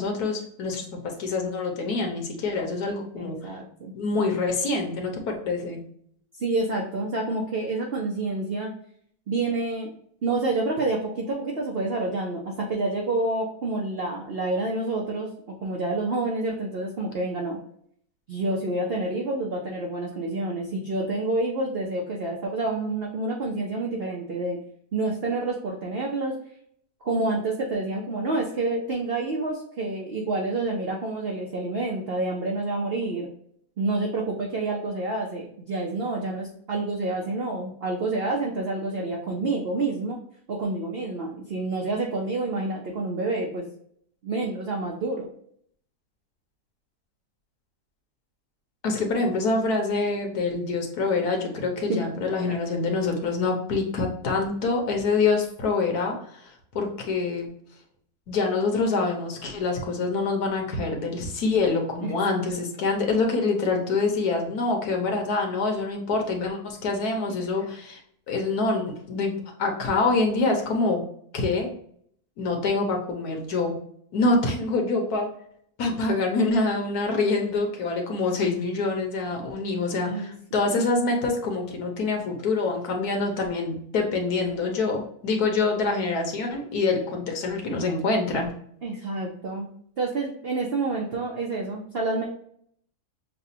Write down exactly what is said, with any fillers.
nosotros, nuestros papás quizás no lo tenían ni siquiera, eso es algo como Exacto. muy reciente, ¿no te parece? Sí, exacto. O sea, como que esa conciencia viene, no sé, yo creo que de a poquito a poquito se fue desarrollando, hasta que ya llegó como la, la era de nosotros, o como ya de los jóvenes, ¿cierto? Entonces, como que venga, no. Yo si voy a tener hijos, los voy a tener en buenas condiciones. Si yo tengo hijos, deseo que sea esta, o sea, una, como una conciencia muy diferente de no es tenerlos por tenerlos, como antes que te decían como no, es que tenga hijos, que igual eso se mira cómo se, se alimenta, de hambre no se va a morir, no se preocupe que ahí algo se hace, ya es no, ya no es algo se hace, no, algo se hace, entonces algo se haría conmigo mismo o conmigo misma. Si no se hace conmigo, imagínate con un bebé, pues menos, o sea, más duro. Es que, por ejemplo, esa frase del Dios proveerá, yo creo que ya para la generación de nosotros no aplica tanto ese Dios proveerá, porque ya nosotros sabemos que las cosas no nos van a caer del cielo como antes. Es que antes, es lo que literal tú decías, no, quedó embarazada, no, eso no importa, y vemos qué hacemos, eso, eso no, no, acá hoy en día es como que no tengo para comer yo, no tengo yo para pagarme una, un arriendo que vale como seis millones de un hijo, o sea, Ay, todas sí. esas metas como que uno tiene a futuro van cambiando también dependiendo yo, digo yo, de la generación y del contexto en el que uno se encuentra. Exacto. Entonces, en este momento es eso. O sea, las,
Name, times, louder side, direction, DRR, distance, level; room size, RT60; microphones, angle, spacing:
voice 1, 0.0-3.5 3.9-5.8 48.8-57.5 58.3-68.0 68.3-71.0 71.3-71.7 72.4-73.8 74.1-75.3 75.8-88.5, left 3 dB, 75° left, 3 dB, 1.4 m, -26 dB
voice 2, 3.1-3.9 6.4-8.7 9.3-9.9 10.2-17.6 18.3-24.6 24.9-26.4 27.0-33.3 33.8-40.2 40.5-43.6 44.2-45.3 51.9-52.0 52.5-52.8 62.0-62.1 62.4-62.6 80.0-80.3 88.8-89.7 90.0-92.2, right 2 dB, 50° right, -1 dB, 0.8 m, -28 dB
6.7 x 2.3 x 2.7 m, 0.65 s
omnidirectional pair, 1.7 m